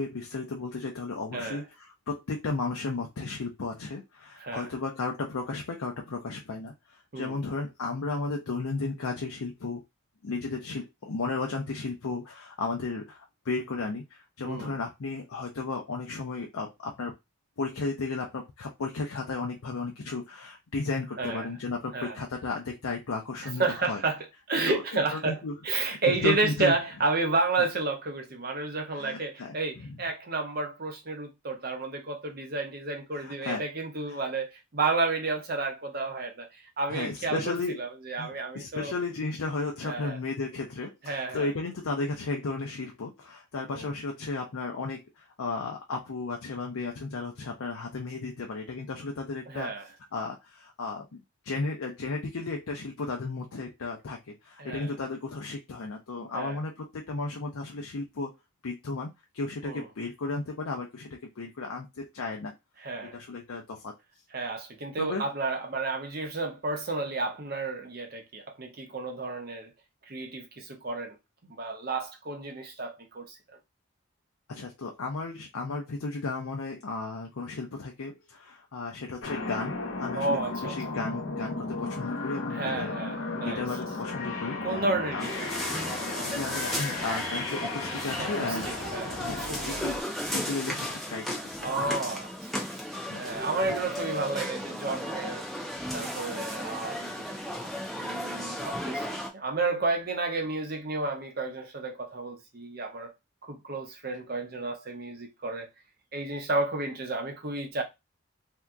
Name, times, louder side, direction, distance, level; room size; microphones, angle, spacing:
voice 1, 0.0-9.8 10.2-17.1 17.6-24.0 24.7-26.7 27.6-27.7 28.9-30.0 33.1-33.6 34.1-34.2 36.9-37.8 38.2-49.7 50.1-58.3 58.6-62.5 63.0-63.9 65.0-65.3 74.5-83.0 83.4-85.3 86.2-88.7 89.2-89.4 89.7-90.0 90.3-91.7 92.0-92.1 93.1-93.3, left 3 dB, 85° left, 0.6 m, -34 dB
voice 2, 21.2-21.5 21.9-22.2 23.6-36.5 36.8-39.0 39.8-40.2 41.0-41.5 43.7-43.9 49.5-49.9 54.6-54.9 56.3-56.6 59.6-59.9 62.8-63.2 64.3-69.7 70.1-71.2 71.4-73.4 80.1-80.7 82.5-83.6 84.6-85.5 88.2-89.8 91.6-92.6 93.2-95.5 95.9-97.3 98.0-103.1 103.4-105.7 106.1-107.8, right 3 dB, 45° right, 0.8 m, -31 dB
sound 1, 79.2-90.0, left 3 dB, 70° left, 0.9 m, -35 dB
sound 2, 85.2-99.3, equal, ahead, 0.6 m, -35 dB
2.8 x 2.3 x 3.5 m
head